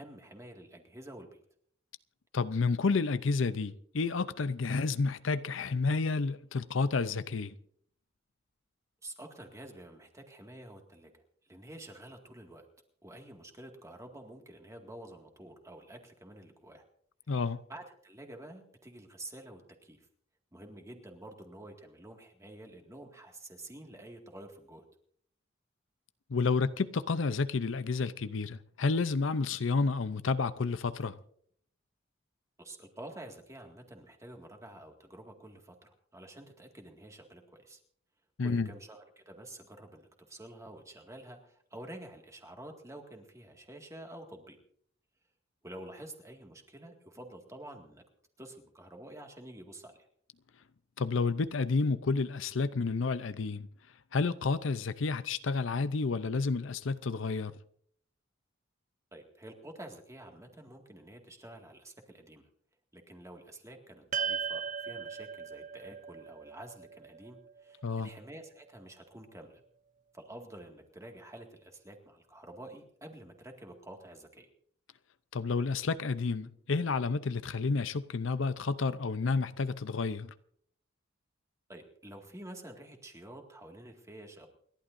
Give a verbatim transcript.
أهم حماية للأجهزة والبيت. طب من كل الأجهزة دي، إيه أكتر جهاز محتاج حماية ل القواطع الذكية؟ بس أكتر جهاز بيبقى محتاج حماية هو التلاجة، لأن هي شغالة طول الوقت وأي مشكلة كهرباء ممكن إن هي تبوظ الموتور أو الأكل كمان اللي جواها. آه. بعد التلاجة بقى بتيجي الغسالة والتكييف، مهم جدا برضو إن هو يتعمل لهم حماية لأنهم حساسين لأي تغير في الجهد. ولو ركّبت قاطع ذكي للأجهزة الكبيرة، هل لازم أعمل صيانة أو متابعة كل فترة؟ بص القواطع الذكية عامة محتاجة مراجعة أو تجربة كل فترة علشان تتأكد إن هي شغالة كويس. كل كام إمم. شهر كده بس جرب إنك تفصلها وتشغلها، أو راجع الإشعارات لو كان فيها شاشة أو تطبيق. ولو لاحظت أي مشكلة يفضل طبعا إنك تتصل بكهربائي عشان يجي يبص عليها. طب لو البيت قديم وكل الأسلاك من النوع القديم، هل القواطع الذكية هتشتغل عادي والّا لازم الأسلاك تتغيّر؟ طيب هي القطع الذكية عامة ممكن إن هي تشتغل على الأسلاك القديمة، لكن لو الأسلاك كانت ضعيفة أو فيها مشاكل زي التآكل أو العزل كان قديم، آه. الحماية ساعتها مش هتكون كاملة. فالأفضل إنك تراجع حالة الأسلاك مع الكهربائي قبل ما تركب القواطع الذكية. طب لو الأسلاك قديمة، إيه العلامات اللي تخلّيني أشُك إنها بقت خطر أو إنها محتاجة تتغيّر؟ طيب لو في مثلا ريحة شياط حوالين الفيش أو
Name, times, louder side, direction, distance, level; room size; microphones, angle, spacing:
voice 1, 0.0-1.4 9.0-12.6 13.0-16.8 17.7-20.1 20.5-24.8 32.6-37.8 38.4-44.6 45.6-48.0 48.4-50.1 59.1-62.5 62.9-69.6 70.1-74.5 81.7-84.5, right 1 dB, 15° right, 2.0 m, -49 dB
voice 2, 2.3-7.5 17.3-17.6 26.3-31.2 38.4-38.7 51.0-53.7 54.1-57.5 67.8-68.1 75.3-80.3, left 4 dB, 75° left, 0.6 m, -30 dB
sound 1, 64.1-68.6, right 7 dB, 40° right, 0.5 m, -38 dB
29.0 x 12.0 x 2.6 m
head